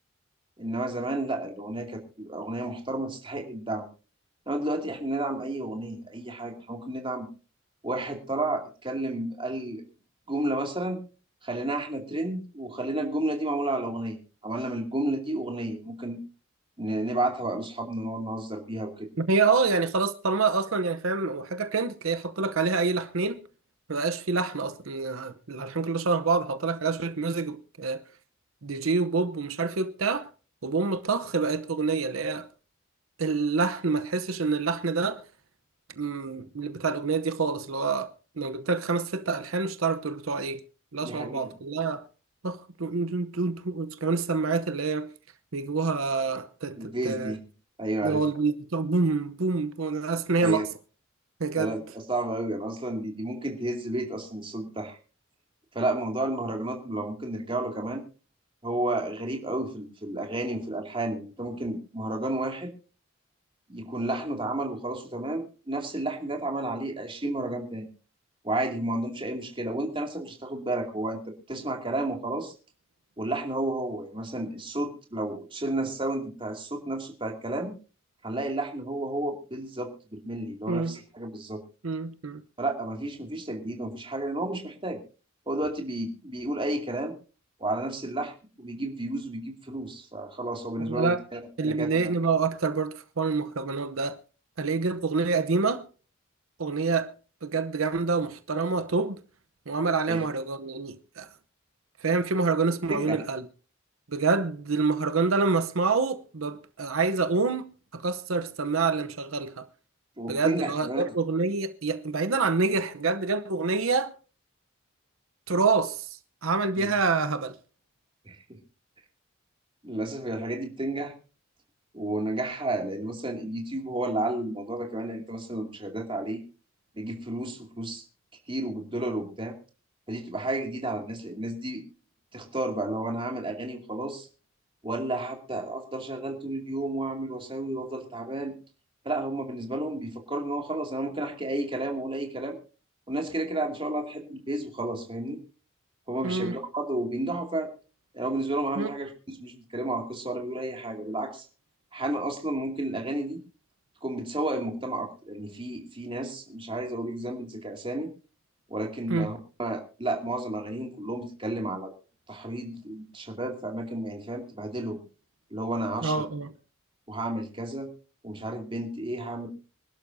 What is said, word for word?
انما زمان لا، الاغنيه كانت بتبقى اغنيه محترمه تستحق الدعم. انما دلوقتي احنا ندعم اي اغنيه، اي حاجه. احنا ممكن ندعم واحد طلع اتكلم قال جمله مثلا، خليناها احنا ترند وخلينا الجمله دي معموله على اغنيه، عملنا من الجمله دي اغنيه، ممكن ن- نبعتها بقى لاصحابنا نقعد نهزر بيها وكده. ما هي اه يعني خلاص طالما اصلا يعني فاهم حاجه ترند تلاقيه يحط لك عليها اي لحنين، ما بقاش في لحن اصلا يعني، اللحن كله شبه بعض، يحط لك عليها شويه ميوزك، آه، دي جي وبوب ومش عارف ايه وبتاع، وبوم طخ بقت اغنيه، اللي هي اللحن ما تحسش ان اللحن ده مم، اللي بتاع الاغنيه دي خالص، اللي هو لو جبت لك خمس ست الحان مش هتعرف دول بتوع ايه، لا دي شبه بعض حقيقة. كلها طخ دون دون دون دون. كمان السماعات اللي هي بيجيبوها ت- ت- البيز ت- دي، ايوه اللي هو عارف. اللي بتوع بوم بوم بوم، أنا حاسس ان هي ايوه. ناقصه لا لا، بجد. بتبقى صعبة أوي. أنا أصلا دي, دي ممكن تهز بيت أصلا الصوت بتاعها. فلا، موضوع المهرجانات لو ممكن نرجع له كمان، هو غريب قوي في, في الأغاني وفي الألحان. أنت ممكن مهرجان واحد يكون لحنه اتعمل وخلاص وتمام، نفس اللحن ده اتعمل عليه عشرين مهرجان تاني وعادي، ما عندهمش أي مشكلة، وأنت نفسك مش هتاخد بالك. هو أنت بتسمع كلام وخلاص، واللحن هو هو. يعني مثلا الصوت، لو شلنا الساوند بتاع الصوت نفسه بتاع الكلام، هنلاقي اللحن هو هو بالظبط بالملي، اللي هو نفس مم. الحاجة بالظبط. مم. مم. فلا، مفيش مفيش تجديد ومفيش حاجه، لان هو مش محتاج. هو دلوقتي بي بيقول اي كلام وعلى نفس اللحن، وبيجيب فيوز وبيجيب فلوس، فخلاص هو بالنسبه له انت لا، كده اللي نجحت بيضايقني معاه. بقى اكتر برضه في حوار المهرجانات ده، الاقيه يجيب اغنيه قديمه، اغنيه بجد جامده ومحترمه توب، وعمل عليها ايوه. مهرجان يعني. فاهم، في مهرجان اسمه عيون تنجح. القلب، بجد المهرجان ده لما اسمعه ببقى عايز اقوم اكسر السماعه اللي مشغلها. بجد اللي وبتنجح هو جاب كمان. اغنيه يا- بعيدا عن نجح، بجد جاب اغنيه تراث عمل بيها هبل. للاسف هي الحاجات دي بتنجح، ونجاحها لان مثلا اليوتيوب هو اللي علم الموضوع ده كمان. انت مثلا المشاهدات عليه بيجيب فلوس وفلوس كتير وبالدولار وبتاع. فدي بتبقى حاجه جديده على الناس، لان الناس دي تختار بقى لو انا هعمل اغاني وخلاص، ولا هبدا افضل شغال طول اليوم واعمل واسوي وافضل تعبان. فلا، هم بالنسبه لهم بيفكروا ان هو خلاص انا ممكن احكي اي كلام واقول اي كلام، والناس كده كده ان شاء الله هتحب البيز وخلاص، فاهمني. هما بيشجعوا مم. بعض وبينجحوا فعلا. يعني هو بالنسبه لهم اهم حاجه مم. الفلوس، مش بيتكلموا عن قصه ولا بيقولوا اي حاجه، بالعكس. احيانا اصلا ممكن الاغاني دي تكون بتسوق المجتمع اكتر. يعني في في ناس، مش عايز اقول اكزامبلز كاسامي، ولكن هم، مم. لا، معظم اغانيهم كلهم بتتكلم على تحريض الشباب في اماكن، يعني فاهم، تبهدلهم. اللي هو انا اه هشرب اه. وهعمل كذا ومش عارف بنت ايه هعمل.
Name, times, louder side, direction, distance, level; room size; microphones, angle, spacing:
voice 1, 0.6-3.9 4.5-7.3 7.8-9.8 10.3-11.0 11.4-16.2 16.8-19.1 41.0-41.5 46.8-47.4 47.8-48.2 50.4-50.6 51.6-55.0 55.7-58.0 58.6-62.7 63.7-67.9 68.4-71.2 71.5-72.5 73.2-77.7 78.2-81.6 82.6-85.0 85.5-87.1 87.6-92.1 100.1-100.2 102.9-103.2 110.2-111.0 116.8-116.9 118.3-118.6 119.8-121.1 121.9-126.4 126.9-128.0 128.5-129.6 130.1-131.8 132.3-134.3 134.8-138.5 139.0-142.6 143.1-145.4 146.1-147.7 148.1-151.4 151.9-153.4 154.0-158.1 158.7-161.9 162.3-165.0 165.5-166.1 167.1-167.9 168.2-169.5, right 1 dB, 25° right, 2.5 m, -32 dB
voice 2, 19.2-23.4 23.9-28.0 28.6-30.3 30.6-32.5 33.2-35.2 36.0-38.1 38.4-40.6 40.9-42.0 42.4-45.1 45.5-47.3 48.0-50.7 51.4-51.7 80.7-81.0 81.8-82.4 90.8-91.2 91.6-94.2 94.6-95.9 96.6-97.1 97.4-99.2 99.7-101.3 102.0-103.4 104.1-107.7 107.9-109.7 110.3-114.1 115.5-117.5 146.2-146.5 148.8-148.9 159.1-159.3 166.0-166.5, right 4 dB, 90° right, 0.9 m, -27 dB
25.5 x 12.0 x 2.7 m
head